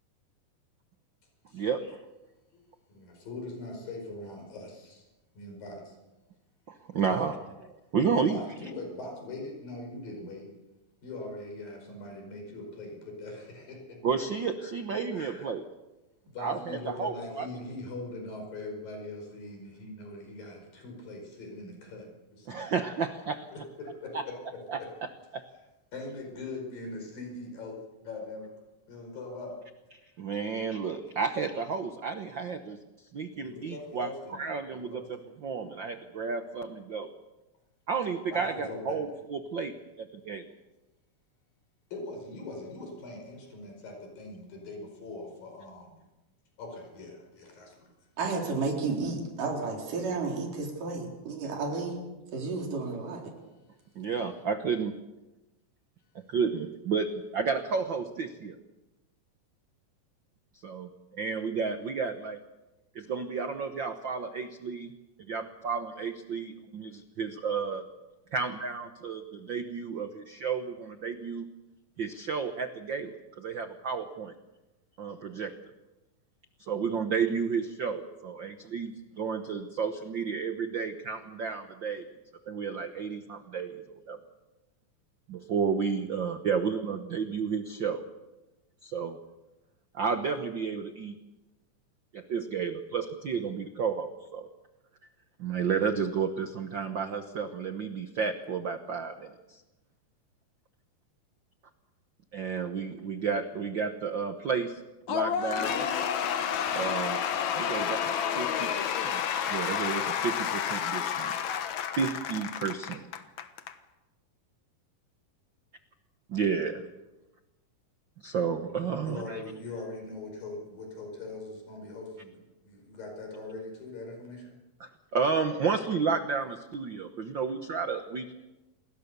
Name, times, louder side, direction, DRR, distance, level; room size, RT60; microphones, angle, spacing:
voice 1, 1.5-2.0 6.7-7.4 7.9-8.4 14.0-15.6 16.4-17.5 22.5-23.4 24.1-24.2 24.7-24.8 25.3-25.4 30.2-32.8 33.1-37.1 37.9-40.4 54.0-54.9 56.3-58.6 60.6-62.4 62.9-64.9 65.3-67.9 68.3-71.5 72.0-74.3 75.0-75.5 76.6-82.1 82.5-84.2 85.3-88.0 88.8-89.2 89.9-91.1 92.1-94.5 95.4-99.6 102.3-104.8 105.1-105.9 106.7-107.2 107.5-108.0 108.3-109.2 109.5-111.4 112.0-113.1 116.3-116.8 118.2-119.4 124.8-128.3, right 5 dB, 85° right, 8 dB, 1.0 m, -32 dB
voice 2, 2.9-5.1 5.3-5.9 7.1-7.3 8.1-10.5 11.0-14.0 14.6-14.7 15.1-15.5 16.3-22.6 23.5-24.3 24.8-24.9 25.9-28.5 28.9-29.6 33.3-35.1 38.3-39.0 41.9-46.0 46.6-47.8 119.0-122.4 122.6-124.5, left 2 dB, 90° left, 2 dB, 6.8 m, -41 dB
voice 3, 48.2-52.0 52.3-53.3, right 4 dB, 70° right, 1 dB, 5.6 m, -32 dB
Cheering / Applause / Crowd, 105.1-113.7, left 8 dB, 65° left, 2.5 m, -30 dB
28.5 x 21.0 x 6.8 m, 1.1 s
omnidirectional pair, 3.9 m